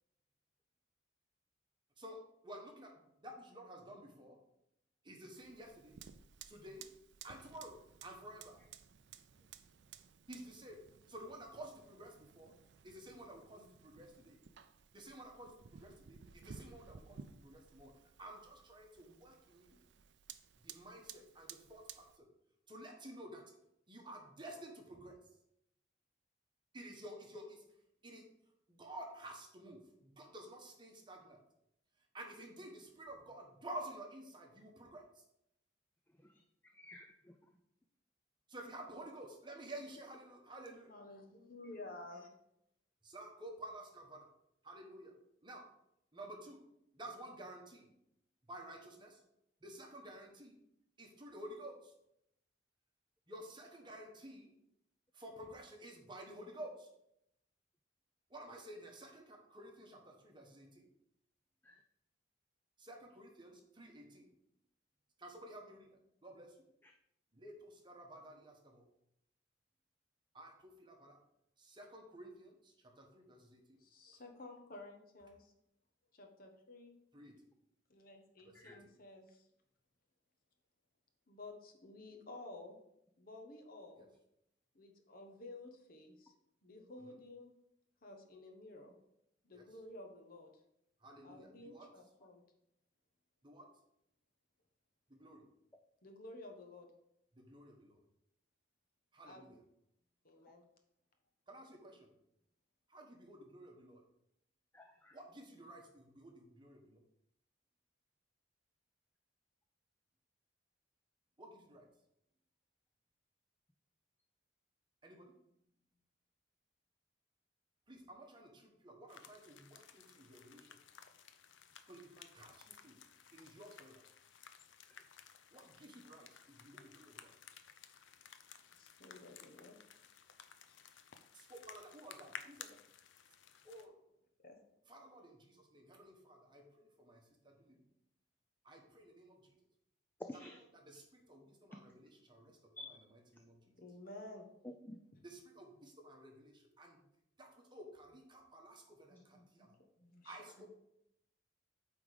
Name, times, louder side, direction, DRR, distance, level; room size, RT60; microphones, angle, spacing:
voice 1, 2.0-4.4 5.0-6.0 6.5-6.8 7.2-7.8 8.0-8.6 10.3-10.8 11.1-12.5 12.8-14.4 14.9-17.9 18.2-19.8 20.6-22.3 22.7-23.4 23.9-25.1 26.7-27.6 28.0-28.2 28.7-31.4 32.1-35.2 38.5-40.9 43.1-44.3 44.6-45.1 45.4-45.6 46.1-46.6 46.9-47.9 48.5-49.2 49.6-50.5 51.0-51.9 53.3-54.5 55.1-56.9 58.3-60.9 62.8-64.3 65.2-66.6 67.3-68.9 70.3-71.2 71.6-73.8 77.1-77.3 78.4-78.7 84.0-84.1 87.0-87.2 89.5-89.6 91.0-91.9 93.4-93.7 95.1-95.4 97.3-98.0 99.1-99.6 101.5-102.1 102.9-104.0 105.1-107.0 111.4-111.9 115.0-115.4 117.9-120.7 121.9-123.0 123.3-124.0 125.5-127.3 131.3-132.8 133.6-133.9 134.9-137.8 138.6-139.5 140.8-142.6 143.3-143.7 145.2-147.0 147.4-149.8 150.2-150.7, right 1 dB, 25° right, 1 dB, 1.2 m, -52 dB
Fire, 5.4-22.2, right 7 dB, 70° right, 0.4 m, -57 dB
voice 2, 36.1-37.4 61.6-61.8 66.8-66.9 78.5-78.8 100.5-100.6 104.7-105.2 124.9-125.0 140.3-140.6 142.7-142.8 144.6-145.0, left 1 dB, 10° left, 4 dB, 0.4 m, -53 dB
voice 3, 40.9-42.3 73.8-75.5 76.1-76.9 77.9-79.5 81.3-82.8 83.2-84.1 84.7-86.3 86.6-87.5 88.0-89.0 89.4-90.5 91.2-92.4 96.0-96.9 99.3-99.5 100.2-100.6 128.7-129.7 130.7-130.8 134.4-134.6 143.8-144.5 149.1-149.5 150.0-150.4, left 2 dB, 50° left, 3 dB, 1.1 m, -53 dB
sound 1, 119.1-133.9, left 8 dB, 85° left, 0.6 m, -57 dB
8.8 x 3.6 x 5.0 m, 0.79 s
head